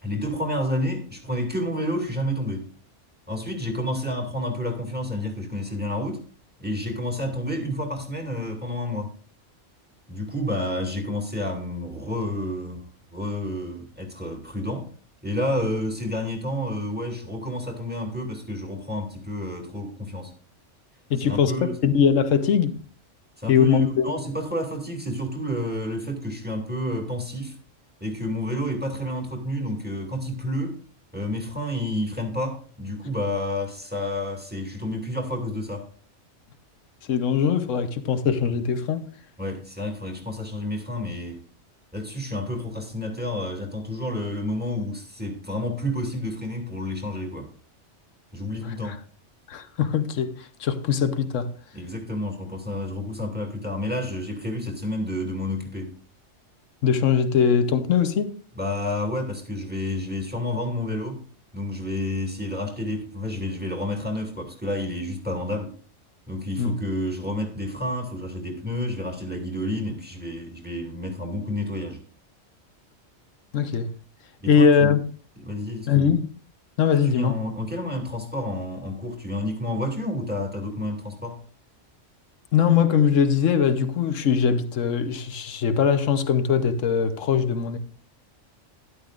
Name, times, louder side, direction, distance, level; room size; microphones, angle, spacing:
voice 1, 0.0-2.7 3.3-6.3 6.6-9.1 10.1-12.9 13.1-14.9 15.2-20.3 21.2-21.8 23.4-27.6 28.0-30.8 31.1-35.8 39.4-41.4 41.9-47.5 48.3-49.0 51.7-56.0 58.6-61.2 61.5-65.7 66.3-72.0 74.4-75.0 75.4-76.1 76.9-81.4, left 1 dB, 10° right, 2.3 m, -30 dB
voice 2, 21.1-21.6 21.8-22.8 23.5-24.1 37.1-39.0 48.6-48.9 49.5-51.5 56.8-58.3 66.6-66.7 73.5-73.9 74.5-75.0 75.9-76.2 76.8-77.3 82.5-87.8, left 7 dB, 85° left, 1.3 m, -21 dB
12.5 x 11.0 x 2.5 m
omnidirectional pair, 1.3 m